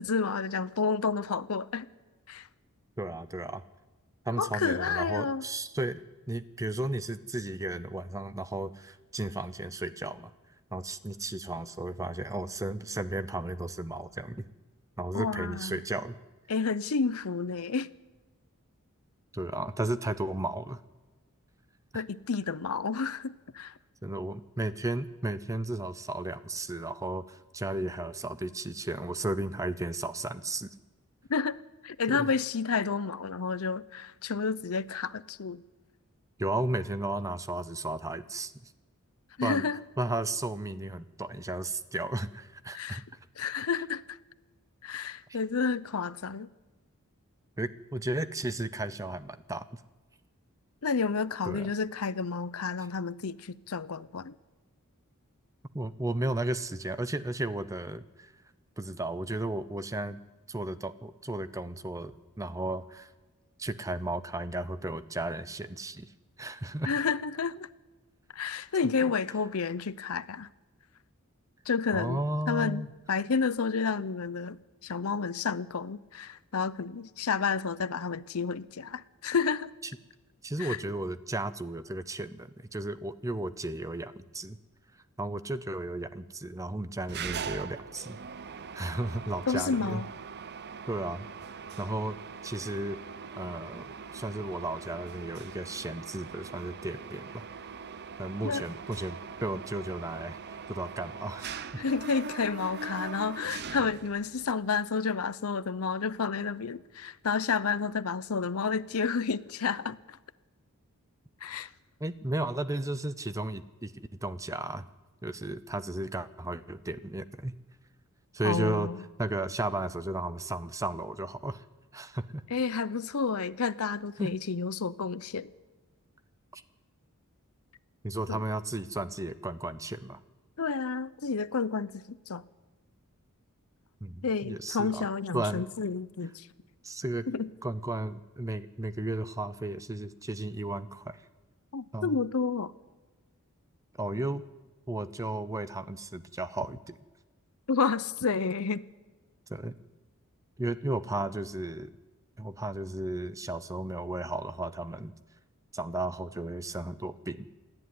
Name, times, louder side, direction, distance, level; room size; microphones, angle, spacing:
voice 1, 0.0-1.9 2.3-2.5 4.4-5.4 15.1-15.8 16.5-17.9 21.9-23.7 31.3-31.6 31.8-35.6 39.4-39.8 42.7-43.0 43.4-44.2 44.8-46.5 50.8-54.3 66.9-67.7 68.3-70.5 71.7-72.2 72.5-72.8 73.1-74.6 74.8-79.7 80.6-80.8 89.5-90.1 98.4-98.6 101.8-110.2 111.4-111.7 118.4-119.0 122.5-125.5 128.3-128.4 130.6-132.5 134.2-136.5 137.3-137.5 141.7-142.7 147.7-148.8, left 5 dB, 75° left, 0.7 m, -30 dB
voice 2, 3.0-3.6 4.3-10.3 10.7-14.4 15.0-16.1 19.3-20.8 21.9-22.0 24.0-30.7 32.1-32.3 36.4-38.7 39.4-39.6 40.0-43.0 45.3-45.4 47.6-49.8 51.5-51.7 55.7-58.3 58.8-60.2 60.5-63.1 63.6-66.1 66.4-66.9 69.0-69.1 71.9-72.9 79.8-80.0 80.4-84.6 85.2-88.2 88.7-90.0 90.9-91.3 91.8-92.2 92.4-93.0 93.4-97.4 98.2-101.8 112.0-114.9 115.2-117.5 118.3-118.9 119.2-121.6 121.9-122.4 124.2-124.3 126.5-126.6 128.0-130.2 134.0-135.1 135.3-135.6 136.8-137.2 137.6-141.2 141.9-142.2 144.0-144.4 144.9-147.0 149.5-149.7 150.6-151.9 152.4-155.1 155.7-157.5, right 2 dB, 15° right, 0.7 m, -34 dB
Mechanisms, 87.1-104.5, right 6 dB, 50° right, 0.7 m, -42 dB
28.0 x 11.0 x 9.6 m
head